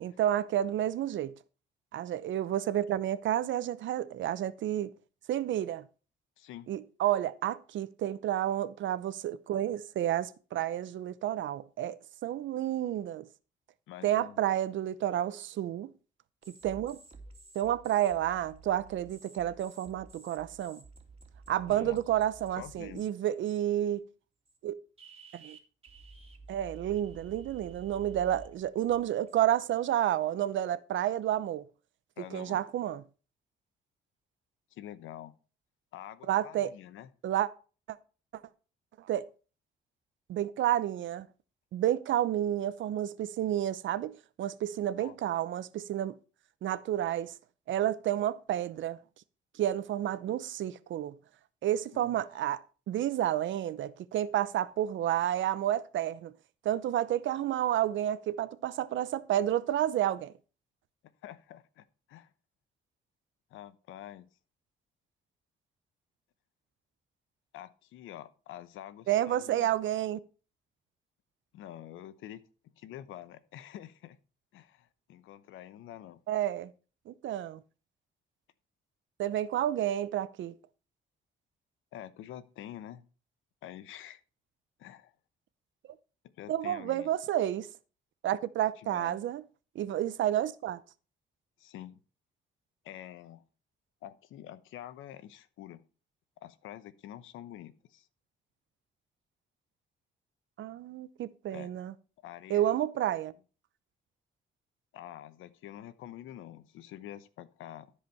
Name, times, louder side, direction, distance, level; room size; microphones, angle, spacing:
voice 1, 0.0-1.3 1.9-4.9 5.3-5.9 6.7-13.3 14.0-15.9 16.6-17.0 17.5-20.8 21.5-24.0 24.6-24.7 25.3-25.6 26.5-31.7 32.3-33.0 36.3-36.7 37.2-37.5 37.9-38.0 39.0-39.3 40.3-41.3 41.7-46.2 46.6-47.4 47.7-49.0 49.5-51.2 51.6-56.3 56.6-60.3 69.1-70.2 76.3-76.7 77.1-77.6 79.2-80.5 86.5-87.7 88.2-89.4 89.7-90.8 100.6-101.9 102.5-103.3, right 12 dB, 70° right, 0.8 m, -30 dB
voice 2, 6.4-6.7 13.9-14.4 21.7-22.0 22.6-23.1 32.2-32.6 34.7-35.3 35.9-37.1 45.0-45.2 51.9-52.2 61.2-62.3 63.5-64.3 67.5-69.7 71.5-72.5 72.8-74.2 74.5-76.2 81.9-83.0 83.6-84.2 84.8-85.1 86.4-87.1 88.8-89.2 91.6-92.0 92.8-93.4 94.0-95.8 96.4-98.1 101.5-101.7 102.2-102.7 104.9-107.9, left 12 dB, 85° left, 0.9 m, -47 dB
sound 1, 16.4-23.1 23.5-23.8 24.5-24.6 25.0-29.6, right 3 dB, 30° right, 2.4 m, -52 dB
13.5 x 5.0 x 5.6 m
cardioid pair, 90°, 20 cm